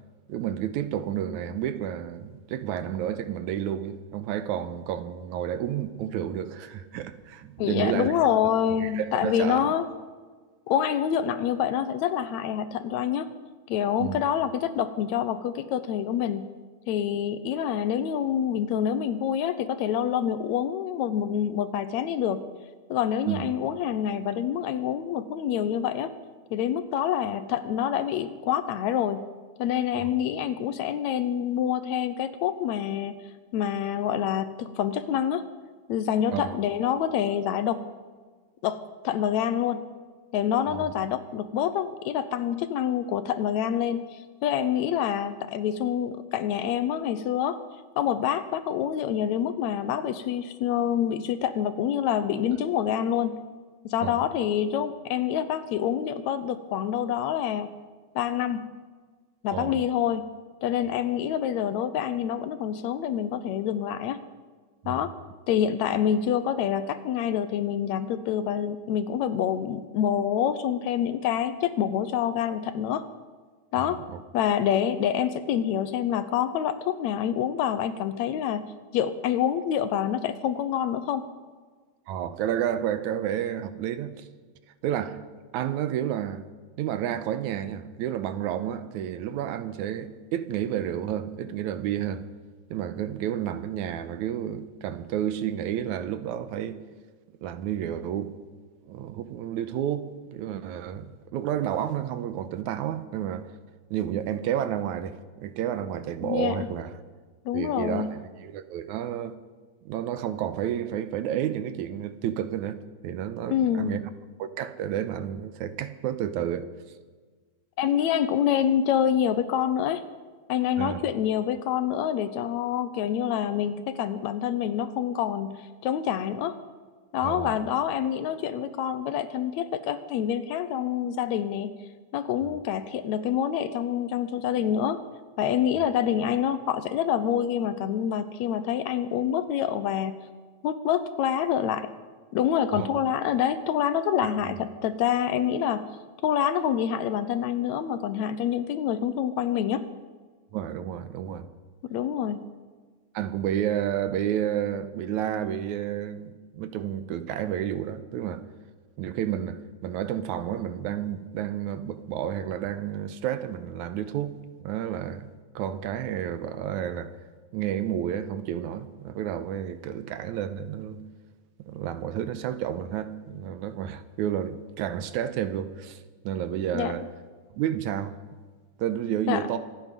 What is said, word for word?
Nếu mình cứ tiếp tục con đường này không biết là chắc vài năm nữa chắc mình đi luôn, không phải còn còn ngồi lại uống uống rượu được. Thì nghĩ Dạ lại đúng rồi, tại là vì sợ. nó uống anh uống rượu nặng như vậy nó sẽ rất là hại hại thận cho anh nhá. Kiểu cái đó Ừm, là cái chất độc mình cho vào cơ cái cơ thể của mình. Thì ý là nếu như bình thường nếu mình vui á thì có thể lâu lâu mình uống một một một vài chén đi được. Còn nếu như anh ừm, uống hàng ngày và đến mức anh uống một mức nhiều như vậy á thì đến mức đó là thận nó đã bị quá tải rồi. Cho nên là em nghĩ anh cũng sẽ nên mua thêm cái thuốc mà mà gọi là thực phẩm chức năng á dành cho thận ờ, để nó có thể giải độc độc thận và gan luôn, để nó nó nó ờ, giải độc được bớt đó. Ý là tăng chức năng của thận và gan lên. Chứ em nghĩ là tại vì xung cạnh nhà em á ngày xưa á, có một bác bác có uống rượu nhiều đến mức mà bác bị suy bị suy thận và cũng như là bị biến chứng của gan luôn. Do ờ, đó thì lúc em nghĩ là bác chỉ uống rượu có được khoảng đâu đó là ba năm là bác đi ờ, thôi. Cho nên em nghĩ là bây giờ đối với anh thì nó vẫn còn sớm để mình có thể dừng lại á. Đó thì hiện tại mình chưa có thể là cắt ngay được thì mình giảm từ từ, và mình cũng phải bổ bổ sung thêm những cái chất bổ cho gan và thận nữa. Đó, ờ. và để để em sẽ tìm hiểu xem là có cái loại thuốc nào anh uống vào anh cảm thấy là rượu anh uống rượu vào nó sẽ không có ngon nữa không. Ờ, cái đó cái, cái, cái vẻ hợp lý đó. Tức là anh nó kiểu là nếu mà ra khỏi nhà nha, kiểu là bận rộn á thì lúc đó anh sẽ ít nghĩ về rượu hơn, ít nghĩ về bia hơn. Nhưng mà cái, kiểu nằm ở nhà mà kiểu trầm tư suy nghĩ là lúc đó phải làm ly rượu, hút điếu thuốc, kiểu là lúc đó đầu óc nó không còn tỉnh táo á. Nhưng mà nhiều giờ em kéo anh ra ngoài đi, em kéo anh ra ngoài chạy bộ Dạ, hoặc là đúng việc gì đó, rồi. thì nhiều là người nó nó nó không còn phải phải phải để ý những cái chuyện tiêu cực nữa, thì nó nó anh nghĩ là Ừ. một cách để để mà anh sẽ cắt nó từ từ á. Em nghĩ anh cũng nên chơi nhiều với con nữa ấy. Anh anh nói À, chuyện nhiều với con nữa để cho kiểu như là mình cái cảm bản thân mình nó không còn trống trải nữa. Đó, và ờ, đó em nghĩ nói chuyện với con với lại thân thiết với các thành viên khác trong gia đình này nó cũng cải thiện được cái mối quan hệ trong trong trong gia đình nữa. Và em nghĩ là gia đình anh nó họ sẽ rất là vui khi mà cảm mà khi mà thấy anh uống bớt rượu và hút bớt thuốc lá trở lại. Đúng rồi, còn thuốc ờ, lá ở đấy, thuốc lá nó rất là hại thật. Thật ra em nghĩ là thuốc lá nó không chỉ hại cho bản thân anh nữa mà còn hại cho những cái người sống xung quanh mình á. đúng rồi, đúng rồi, đúng rồi. Đúng rồi. Anh cũng bị ờ, bị ờ, bị la, bị ờ, nói chung cự cãi về cái vụ đó. Tức là nhiều khi mình mình ở trong phòng á, mình đang đang bực bội hoặc là đang stress thì mình làm điếu thuốc đó, là con cái hay là vợ hay là nghe cái mùi á không chịu nổi, nó bắt đầu mới cự cãi lên, nó làm mọi thứ nó xáo trộn rồi hết, nó mà kêu là càng stress thêm luôn. Nên là bây giờ Dạ. không biết làm sao, tôi giữa giữa dạ tốt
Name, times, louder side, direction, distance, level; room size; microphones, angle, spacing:
voice 1, 0.3-8.1 8.8-9.7 14.0-14.2 23.3-23.5 30.0-30.1 36.3-36.6 40.7-40.9 54.0-54.2 59.5-59.8 64.8-65.0 73.8-74.2 82.1-84.3 84.8-85.2 85.5-86.4 86.8-92.2 92.7-96.8 97.4-98.3 98.9-103.5 103.9-106.9 107.5-109.4 109.9-114.0 114.4-116.7 120.8-121.0 127.2-127.5 142.7-142.9 150.5-151.5 153.1-158.4 159.0-165.3 165.6-167.1 167.5-171.0 171.7-176.0 176.2-177.1 177.5-178.2 178.8-179.6, right 10 dB, 80° right, 2.2 m, -31 dB
voice 2, 7.6-9.9 10.7-13.3 13.7-16.5 16.9-22.4 22.9-26.1 26.5-29.2 29.6-33.2 33.5-35.4 35.9-37.8 38.6-39.8 40.3-47.6 48.0-53.4 53.9-57.7 58.2-58.7 59.4-60.3 60.6-64.2 64.9-65.1 65.5-73.1 73.7-74.0 74.3-78.7 78.9-81.3 106.2-106.7 107.5-108.1 113.5-114.0 117.8-120.0 120.5-126.6 127.1-131.7 132.1-135.0 135.4-140.2 140.6-141.9 142.3-145.9 146.2-149.9 151.9-152.4 176.7-176.9 179.3-179.4, left 9 dB, 75° left, 2.0 m, -26 dB
26.0 x 9.6 x 5.3 m
omnidirectional pair, 3.4 m